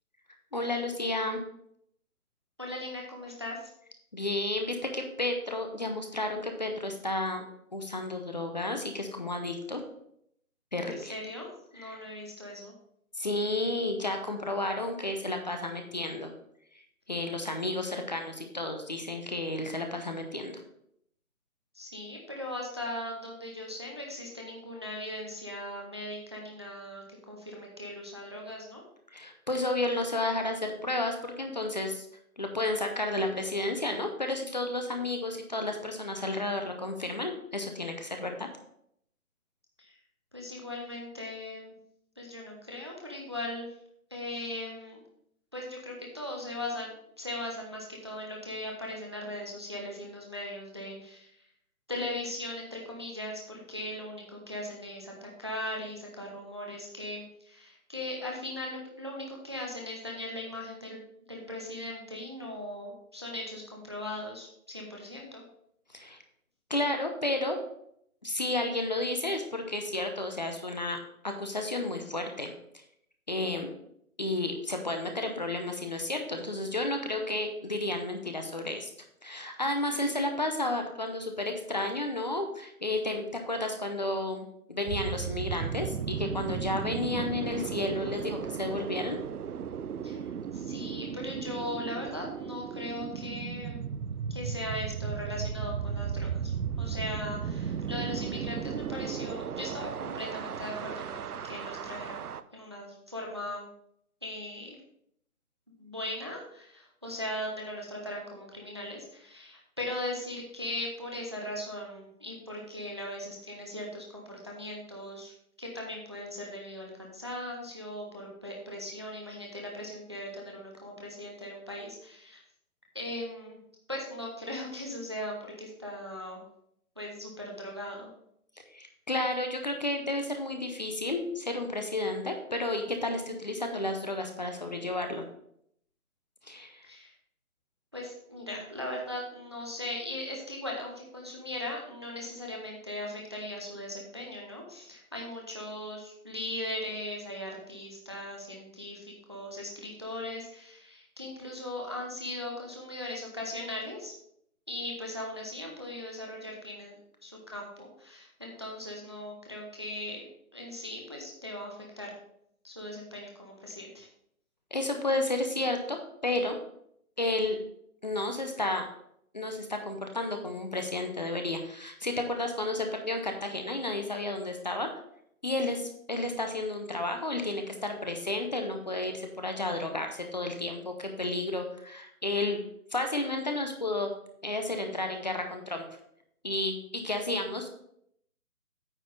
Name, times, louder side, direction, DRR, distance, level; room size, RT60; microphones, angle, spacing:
voice 1, 0.5-1.4 4.1-7.4 7.7-9.8 10.7-11.1 11.7-12.0 13.1-16.3 17.1-20.6 29.1-32.1 32.4-38.5 65.9-66.2 66.7-67.6 68.2-71.0 71.2-72.5 73.3-73.7 74.2-78.9 79.2-89.2 128.7-135.2 136.4-136.9 138.5-138.6 164.7-166.0 166.2-166.6 167.2-167.6 168.0-168.9 169.3-174.9 175.4-182.6 182.9-184.1 184.4-185.8 186.4-187.7, left 2 dB, 30° left, 5 dB, 0.7 m, -32 dB
voice 2, 2.6-3.7 10.8-12.7 21.7-28.8 39.8-40.0 40.3-41.7 42.2-43.7 44.1-45.0 45.5-51.3 51.9-61.0 61.3-65.4 90.0-93.8 94.3-103.7 104.2-104.8 105.7-122.4 122.9-123.6 123.9-126.4 127.0-128.1 136.8-137.1 137.9-154.1 154.7-160.3 160.5-162.2 162.6-164.1, left 1 dB, 20° right, -1 dB, 0.6 m, -39 dB
sound 1, 84.9-102.4, right 7 dB, 85° right, 0.6 m, -35 dB
9.0 x 4.1 x 5.3 m, 0.71 s
hypercardioid pair, 165°, 44 cm